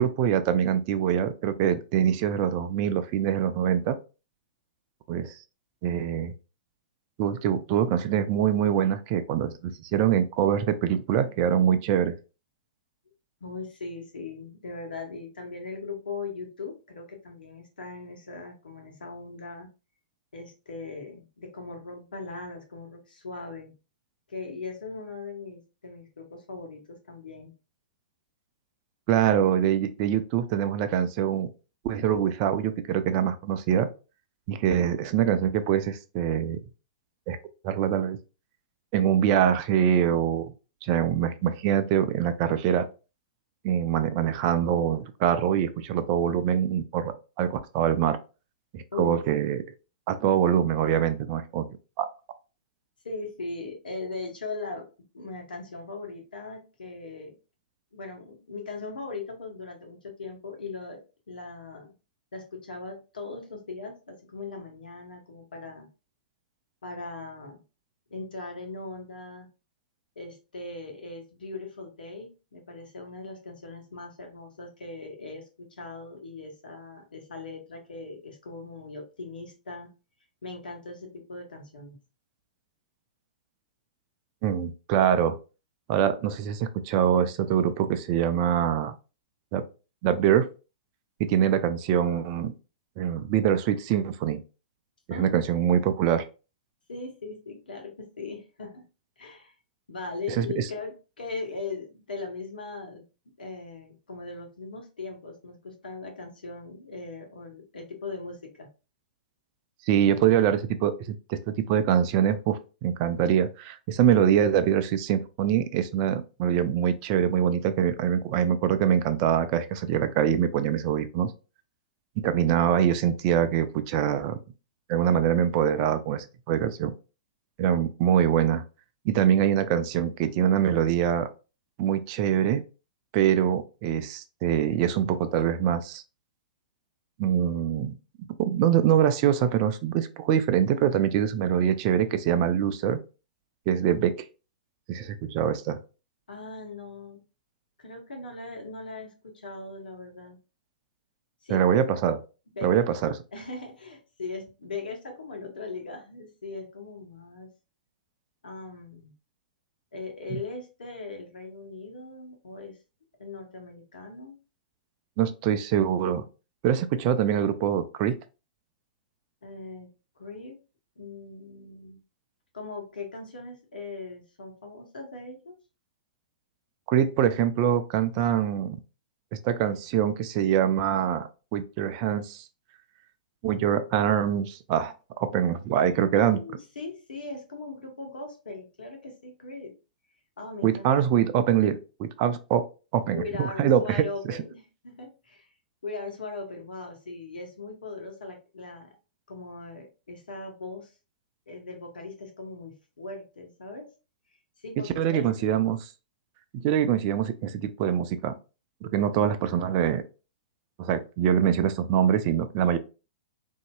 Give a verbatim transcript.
grupo ya también antiguo ya, creo que de inicios de los dos mil o fines de los noventa, pues eh, tuvo, tuvo- tuvo canciones muy, muy buenas que cuando las hicieron en covers de películas quedaron muy chéveres. Uy, sí, sí, de verdad. Y también el grupo YouTube, creo que también está en esa, como en esa onda, este, de como rock baladas, como rock suave, que, y eso es uno de mis, de mis grupos favoritos también. Claro, de, de YouTube tenemos la canción With or Without You, que creo que es la más conocida, y que es una canción que puedes este, escucharla tal vez en un viaje o, o sea, ima- imagínate en la carretera eh, mane- manejando en tu carro y escucharlo a todo volumen y por al costado del mar. Es como Uf, que a todo volumen, obviamente, ¿no? Es como que, ah, sí, sí. Eh, de hecho, la, mi canción favorita que, bueno, mi canción favorita pues durante mucho tiempo y lo, la, la escuchaba todos los días, así como en la mañana, como para, para entrar en onda. Este es Beautiful Day, me parece una de las canciones más hermosas que he escuchado y esa, esa letra que es como muy optimista. Me encanta ese tipo de canciones. mm, claro. Ahora, no sé si has escuchado este otro grupo que se llama The, The Verve, que tiene la canción eh, Bittersweet Symphony. Es una Ah, canción muy popular. sí, sí, sí, claro que sí. Vale, Esa es, y es- creo que eh, de la misma, eh, como de los mismos tiempos, nos gusta la canción eh, o el, el tipo de música. sí, yo podría hablar de, ese tipo, ese- de este tipo de canciones, uf, me encantaría. Esa melodía de The Bittersweet Symphony es una melodía muy chévere, muy bonita, que a mí, me a mí me acuerdo que me encantaba cada vez que salía a la calle y me ponía mis audífonos y caminaba y yo sentía que, pucha, de alguna manera me empoderaba con ese tipo de canción. Era muy buena. Y también hay una canción que tiene una melodía muy chévere, pero este, y es un poco tal vez más, mm, no, no no graciosa, pero es, es un poco diferente, pero también tiene su melodía chévere que se llama Loser, que es de Beck. No sé si has escuchado esta. Ah, no, creo que no la, no la he escuchado, la verdad. Te la Sí, voy a pasar, te la voy a Beck. pasar. Sí, es, Beck está como en otra liga. Sí, es como más. am, eh, ¿él es del Reino Unido o es norteamericano? No estoy seguro. ¿Pero has escuchado también el grupo Creed? Eh, Creep. mm, ¿Como qué canciones eh, son famosas de ellos? Creed, por ejemplo, cantan esta canción que se llama With Your Hands, With Your Arms, ah, Open Wide, creo que eran. Oh, sí, sí, es como un grupo gospel. Claro que sí, Creep. Ah, me With Arms encanta. With Open, li- with Arms o- Open, With Wide Arms Wide Open. Open. With Arms Wide Open. Wow, sí, y es muy poderosa la, la como eh, esa voz eh, del vocalista es como muy fuerte, ¿sabes? Sí, Qué porque es, chévere que es- coincidamos, qué chévere que coincidamos en este tipo de música, porque no todas las personas le, o sea, yo le menciono estos nombres y no, la mayoría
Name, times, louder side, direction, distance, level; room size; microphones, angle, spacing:
voice 1, 0.0-4.0 5.1-5.3 5.8-6.3 7.2-12.1 29.1-31.5 31.8-33.9 34.5-36.6 37.3-37.4 37.6-38.2 38.9-40.5 40.8-42.9 43.6-48.2 48.7-49.6 50.1-51.6 52.0-52.1 84.4-85.4 85.9-88.9 89.5-89.6 90.0-90.5 91.2-92.5 93.0-94.4 95.1-96.3 100.4-100.7 109.9-121.3 122.2-124.4 124.9-126.9 127.6-128.6 129.1-131.3 131.8-132.6 133.1-136.0 137.2-138.0 138.4-143.0 143.7-144.2 144.9-145.8 151.5-152.2 152.6-153.1 160.3-160.4 165.2-166.2 166.6-168.2 176.9-178.8 179.3-182.4 183.4-186.4 190.6-192.7 192.9-194.0 205.0-205.8 206.5-208.3 208.8-210.0 210.8-212.8, right 9 dB, 40° right, 0.4 m, -24 dB
voice 2, 13.4-19.7 20.3-23.7 24.3-27.5 48.9-49.2 53.0-54.9 55.1-57.4 57.9-61.0 61.3-61.9 62.3-65.9 66.8-67.6 68.1-69.5 70.2-79.9 80.4-82.0 95.1-95.4 96.9-98.8 99.2-99.5 99.9-103.0 103.4-108.7 146.3-147.2 147.8-150.4 151.4-151.6 152.5-152.8 153.3-157.5 158.4-159.1 159.9-162.8 163.2-164.4 169.4-169.9 170.2-170.6 171.0-172.0 172.5-175.6 186.1-189.7 190.4-191.3 193.1-195.5 195.8-198.9 199.3-200.9 201.5-203.9 204.6-205.5, left 3 dB, 80° left, 1.1 m, -39 dB
3.9 x 2.7 x 2.2 m
hypercardioid pair, 120°, 5 cm